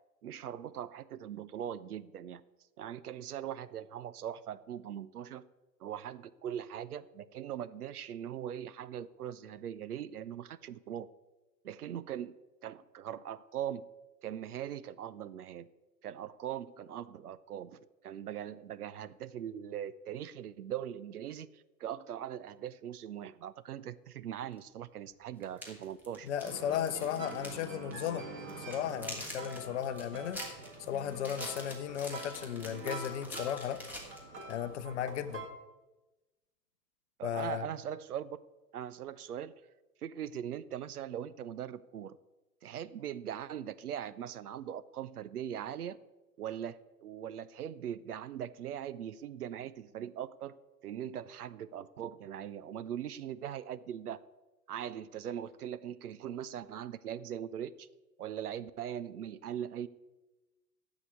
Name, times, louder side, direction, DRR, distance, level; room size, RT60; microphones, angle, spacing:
voice 1, 0.2-2.4 2.8-5.4 5.8-11.1 11.6-13.8 14.2-15.7 16.0-26.3 37.2-38.4 38.7-39.5 40.0-42.2 42.6-46.0 46.4-50.6 50.8-54.2 54.7-57.9 58.2-59.9, right 10 dB, 60° right, 16 dB, 0.7 m, -41 dB
sound 1, 24.6-24.7 25.4-27.6 27.9-28.1 28.5-34.6, left 1 dB, 5° right, 2.7 m, -45 dB
voice 2, 26.2-28.3 28.7-30.4 30.8-33.8 34.5-35.5 37.2-37.7, left 10 dB, 45° left, 13 dB, 0.9 m, -35 dB
sound 2, 26.4-35.5, right 3 dB, 25° right, 2.3 m, -45 dB
15.0 x 5.1 x 9.4 m, 1.1 s
figure-of-eight pair, 100°, 50 cm